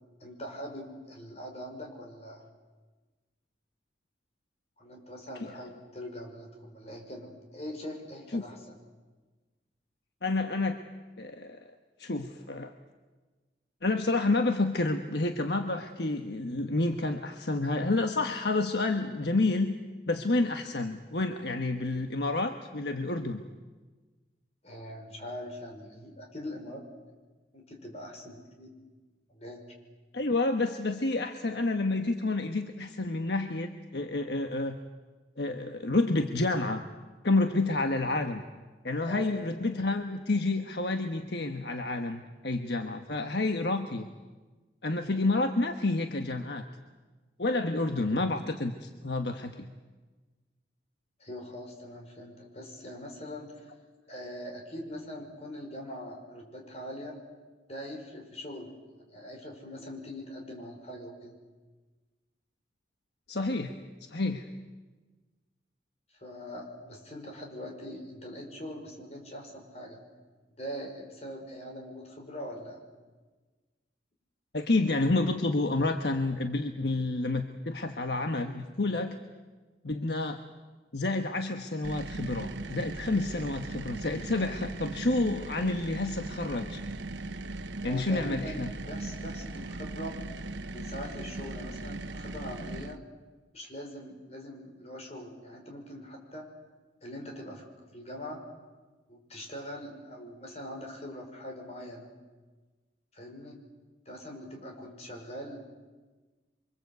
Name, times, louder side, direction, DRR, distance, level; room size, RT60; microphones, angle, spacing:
voice 1, 0.2-2.4 4.8-8.8 24.6-26.8 27.5-28.7 29.3-29.6 39.0-39.3 51.2-53.7 54.1-57.2 57.7-58.7 59.1-61.3 66.2-70.0 70.6-72.8 87.9-90.2 90.7-93.0 93.5-96.5 97.0-97.7 97.9-98.4 99.1-102.1 103.1-103.6 104.1-105.6, equal, 35° left, 2 dB, 5.9 m, -42 dB
voice 2, 10.2-10.8 11.2-11.7 12.0-12.7 13.8-19.7 20.1-23.4 30.1-34.8 35.4-36.8 37.2-38.4 38.8-44.1 44.8-46.6 47.4-49.7 63.3-63.7 64.1-64.5 74.5-79.2 79.8-80.4 80.9-86.8 87.8-88.7, left 2 dB, 65° left, 6 dB, 1.3 m, -29 dB
sound 1, 81.8-93.0, right 2 dB, 90° right, 1.2 m, -39 dB
28.5 x 24.5 x 8.2 m, 1.3 s
head